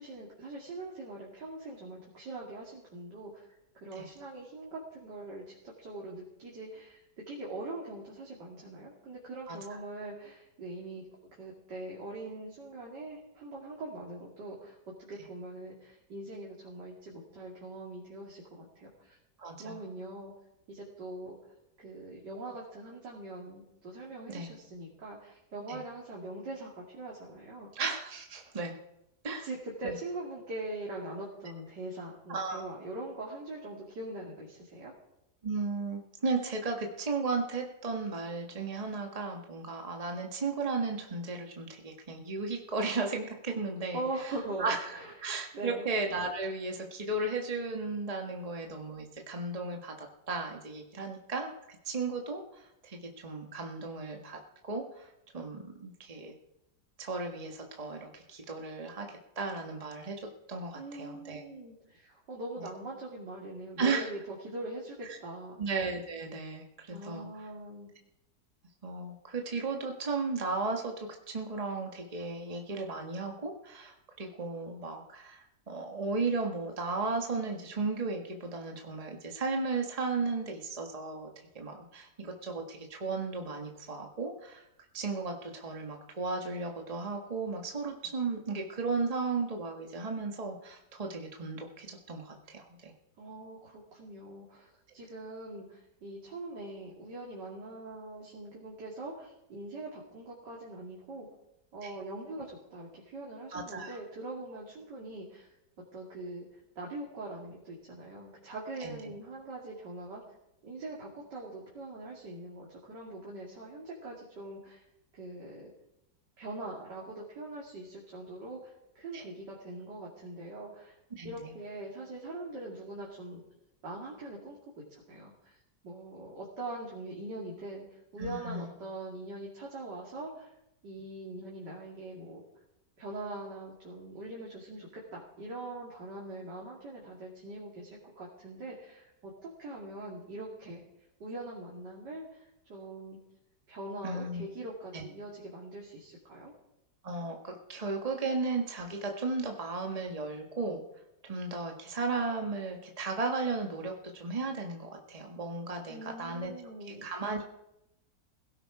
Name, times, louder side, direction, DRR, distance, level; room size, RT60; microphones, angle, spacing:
voice 1, 0.0-11.1 11.3-19.2 19.6-20.3 20.7-21.4 21.8-27.7 29.4-34.9 43.9-45.8 60.7-65.6 66.9-67.9 93.2-101.3 101.7-105.5 105.9-106.5 106.8-110.2 110.6-114.8 115.1-115.7 116.4-120.9 121.2-123.4 123.8-125.6 125.8-130.5 130.8-132.4 133.0-140.8 141.2-143.2 143.7-146.5 155.9-157.1, right 2 dB, 85° right, -4 dB, 3.3 m, -42 dB
voice 2, 19.4-19.8 24.3-24.5 25.7-25.8 27.7-28.7 29.2-29.5 29.8-29.9 32.3-32.6 35.4-44.0 44.6-44.8 45.2-54.4 54.7-55.1 55.3-56.3 57.0-61.4 62.6-62.7 63.8-64.1 65.0-65.2 65.6-67.3 68.8-81.3 81.5-84.6 84.9-92.9 101.8-101.9 103.5-104.0 108.8-109.0 119.1-119.2 121.2-121.5 128.2-128.7 144.0-144.4 144.9-145.0 147.0-150.8 151.2-156.5 156.9-157.4, right 3 dB, 20° right, 3 dB, 1.7 m, -35 dB
17.5 x 16.5 x 4.9 m, 0.86 s
omnidirectional pair, 1.8 m